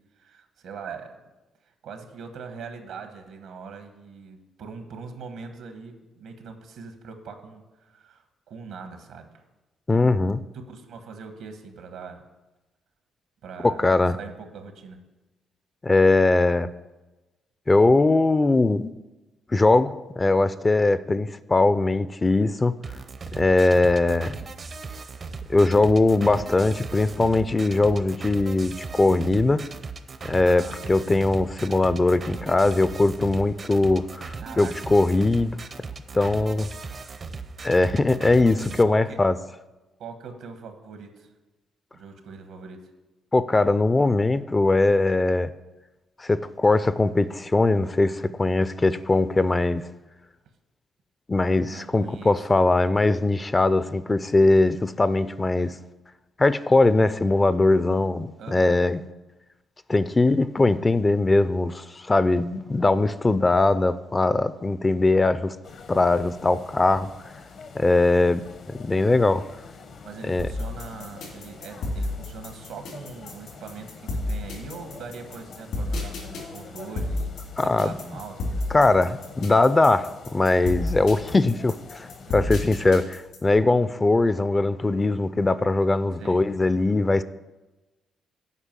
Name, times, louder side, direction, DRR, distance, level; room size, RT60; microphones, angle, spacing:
voice 1, 0.2-1.2 1.8-9.3 10.7-12.2 13.4-13.9 14.2-15.0 30.5-31.2 34.4-34.7 38.9-39.2 40.0-41.3 41.9-42.8 51.6-52.7 58.4-58.8 70.0-77.3 77.8-78.8 82.3-82.7 86.2-86.4, right 5 dB, 80° right, 6 dB, 1.2 m, -41 dB
voice 2, 9.9-10.4 13.6-14.2 15.8-16.7 17.7-18.9 19.5-22.7 23.3-24.4 25.5-29.6 30.2-35.6 36.1-36.7 37.6-39.4 43.3-45.5 46.2-49.9 51.3-55.8 56.4-59.0 59.9-65.6 65.9-67.1 67.7-69.4 70.3-70.5 77.6-78.0 78.7-87.2, left 2 dB, 20° left, 14 dB, 0.4 m, -21 dB
sound 1, 22.8-38.8, right 4 dB, 40° right, 0.5 m, -38 dB
Quebrada La Vieja - Cuerpo de agua con voces, 65.6-82.3, left 4 dB, 70° left, 1.1 m, -46 dB
sound 2, 70.4-83.5, left 2 dB, 85° left, 3.0 m, -31 dB
8.2 x 5.1 x 7.4 m, 1.1 s
cardioid pair, 90°, 0 cm